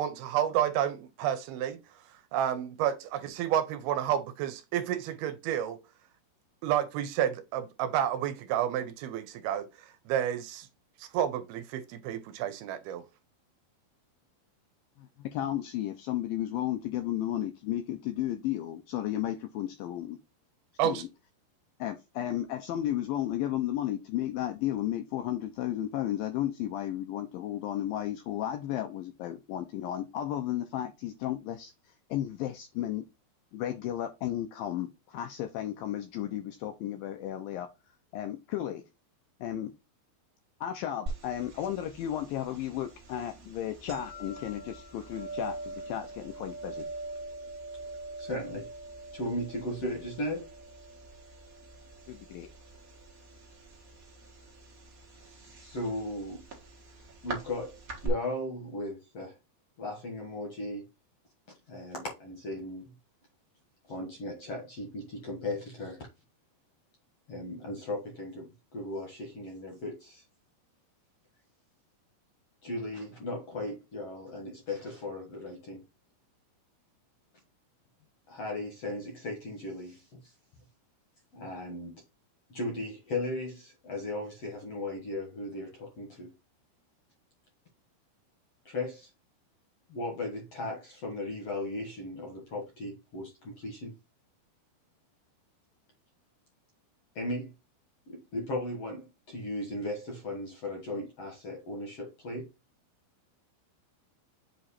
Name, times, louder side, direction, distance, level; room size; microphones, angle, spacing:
voice 1, 0.0-1.8 2.3-5.8 6.6-10.7 11.0-13.0 20.8-21.0, right 10 dB, 80° right, 2.6 m, -30 dB
voice 2, 15.0-20.2 20.8-21.1 21.8-31.7 32.1-33.1 33.5-37.7 38.1-38.8 39.4-39.7 40.6-46.9 52.1-52.5, left 12 dB, 80° left, 2.1 m, -33 dB
sound 1, 41.1-58.1, right 2 dB, 50° right, 1.0 m, -43 dB
voice 3, 48.2-48.7 49.1-50.5 55.6-56.5 57.2-59.4 59.8-60.8 61.7-62.9 63.9-66.0 67.3-70.2 72.6-75.8 78.3-80.2 81.3-82.0 82.5-86.3 88.7-89.1 89.9-93.9 97.2-97.5 98.1-102.5, left 1 dB, 60° left, 1.7 m, -37 dB
7.7 x 3.0 x 4.1 m
omnidirectional pair, 4.7 m